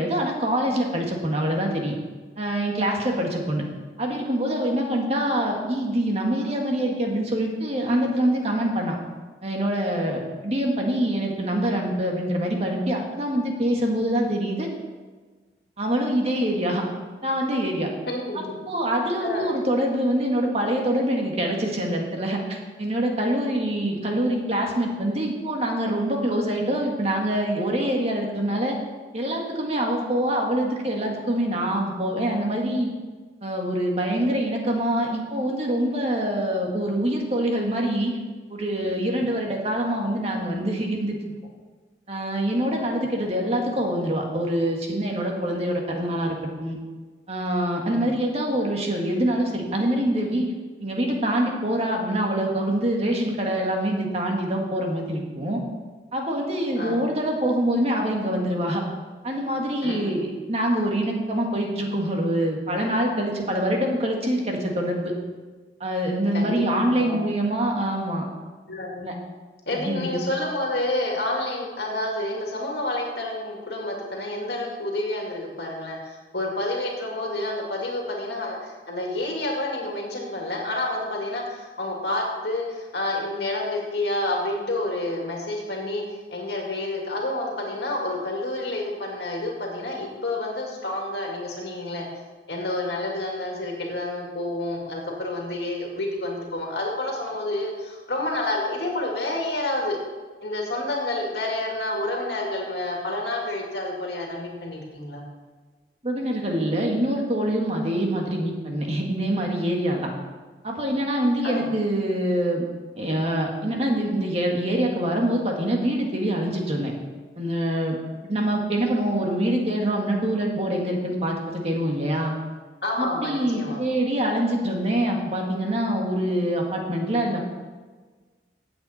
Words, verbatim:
வந்து ஆனா காலேஜ்ல படிச்ச பொண்ணு. அவள தான் தெரியும். அ என் கிளாஸ்ல படிச்ச பொண்ணு. அப்படி இருக்கும்போது அவ என்ன பண்ணிட்டா, "ஏய் இது நம்ம ஏரியா மாரியே இருக்கே" அப்படின்னு சொல்லிட்டு அந்த இடத்துல வந்து கமெண்ட் பண்ணா. அ என்னோட டிஎம் பண்ணி எனக்கு நம்பர் அனுப்பு அப்படிங்கிற மாரி அனுப்பி அப்பதான் வந்து பேசும்போது தான் தெரியுது, அவளும் இதே ஏரியா. நான் வந்து ஏரியா. அப்போ அதுல வந்து ஒரு தொடர்பு வந்து என்னோட பழைய தொடர்பு எனக்கு கிடைச்சுச்சு அந்த இடத்துல. என்னோட கல்லூரி கல்லூரி கிளாஸ்மேட் வந்து இப்போ நாங்க ரொம்ப க்ளோஸ் ஆயிட்டோம். இப்ப நாங்க ஒரே ஏரியால இருக்கிறனால எல்லாத்துக்குமே அவ போவா, அவளுதுக்கு எல்லாத்துக்குமே நான் போவேன். அந்த மாதிரி அ ஒரு பயங்கர இணக்கமா இப்போ வந்து ரொம்ப ஒரு உயிர் தோழிகள் மாரி ஒரு இரண்டு வருட காலமா வந்து நாங்க வந்து இருந்துட்டு இருக்கோம். அ என்னோட நல்லது கெட்டது எல்லாத்துக்கும் அவ வந்துருவா. ஒரு சின்ன என்னோட குழந்தையோட பிறந்த நாளா இருக்கட்டும், ஆ அந்த மாதிரி ஏதா ஒரு விஷயம் எதுனாலும் சரி. அதேமாரி இந்த வீ எங்க வீட்ட தாண்டி போறா அப்டின்னா, அவளுக்கு வந்து ரேஷன் கடை எல்லாமே இத தாண்டி தான் போற மாதிரி இருக்கும். அப்ப வந்து ஆ. ஒவ்வொரு தடவ போகும்போதுமே அவ இங்க வந்துருவா. அந்த மாதிரி நாங்க ஒரு இணக்கமா போயிட்டுருக்கோம். ஒரு பல நாள் கழிச்சு, பல வருடம் கழிச்சு கிடைச்ச தொடர்பு. அ இந்த இந்த மாரி கண்டிப்பா. ஆன்லைன் மூலியமா ஆமா. ந நீங்க நீங்க சொல்லும்போது, ஆன்லைன் அதாவது இந்த சமூக வலைத்தளம் கூட பாத்தீங்கன்னா, எந்த அளவுக்கு உதவியா இருந்திருக்கு பாருங்களேன். ஒரு பதிவேற்றும்போது, அந்த பதிவு பாத்தீங்கன்னா, அந்த ஏரியா கூட நீங்க மென்ஷன் பண்ணல. ஆனா வந்து பாத்தீங்கன்னா, அவங்க பார்த்து, அ "இந்த இடம் இருக்கியா?" அப்படின்ட்டு ஒரு மெசேஜ் பண்ணி, "எங்க இருக்கு? ஏது இருக்கு?" அதுவும் வந்து பாத்தீங்கன்னா, ஒரு கல்லூரியில இது பண்ண இது பாத்தீங்கன்னா, இப்ப வந்து ஸ்ட்ராங்கா நீங்க சொன்னீங்கல்ல, எந்த ஒரு நல்லதா இருந்தாலும் சரி, கெட்டதா இருந்தாலும் போவோம். அதுக்கப்புறம் வந்து ஏ வீட்டுக்கு வந்துட்டு போவோம். அதுபோல சொல்லும்போது ரொம்ப நல்லா இருக்கு. இதே போல வேற யாராவது, இந்த சொந்தங்கள் வேற யாருன்னா உறவினர்கள் வ பல நாள் கழிச்சு அது போல யாருனா மீட் பண்ணியிருக்கீங்களா? உறவினர்கள் இல்ல. இன்னொரு தோழியும் அதே மாதிரி மீட் பண்ணேன். இதே மாரி ஏரியா தான். அப்போ என்னன்னா வந்து ஆ. எனக்கு அ என்னன்னா இந்த இந்த ஏ ஏரியாவுக்கு வரும்போது பார்த்தீங்கன்னா, வீடு தேடி அலைஞ்சுட்டு இருந்தேன். அந்த நம்ம என்ன பண்ணுவோம், ஒரு வீடு தேடுறோம் அப்படின்னா, டூ லெட் போர்டு எங்க இருக்குன்னு பார்த்து பார்த்து தேடுவோம் இல்லையா? ஆமா, ஆமா. அப்படி நிச்சயமா. தேடி அலைஞ்சுட்டு இருந்தேன். அப்ப பார்த்தீங்கன்னா, ஒரு அபார்ட்மெண்ட்ல அந்த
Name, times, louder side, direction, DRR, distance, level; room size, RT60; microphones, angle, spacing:
voice 1, 0.0-2.0 2.4-3.6 4.0-9.0 9.4-14.7 15.8-16.9 17.2-17.9 18.7-28.8 29.1-32.9 33.4-38.1 38.5-41.2 42.1-46.8 47.3-50.5 50.8-55.6 56.1-58.8 59.2-65.1 65.8-68.2 69.0-69.1 69.7-70.2 106.0-110.1 110.6-112.6 113.0-116.9 117.4-118.0 118.2-122.3 123.0-127.4, right 1 dB, 35° right, 1 dB, 1.9 m, -25 dB
voice 2, 18.1-18.5 19.2-19.5 47.9-48.1 56.8-57.0 59.8-60.3 66.3-67.2 68.7-69.2 69.7-92.1 92.5-100.0 100.4-105.2 111.4-111.7 122.8-123.8, left 1 dB, 70° left, 0 dB, 2.2 m, -29 dB
16.5 x 7.9 x 4.3 m, 1.4 s
head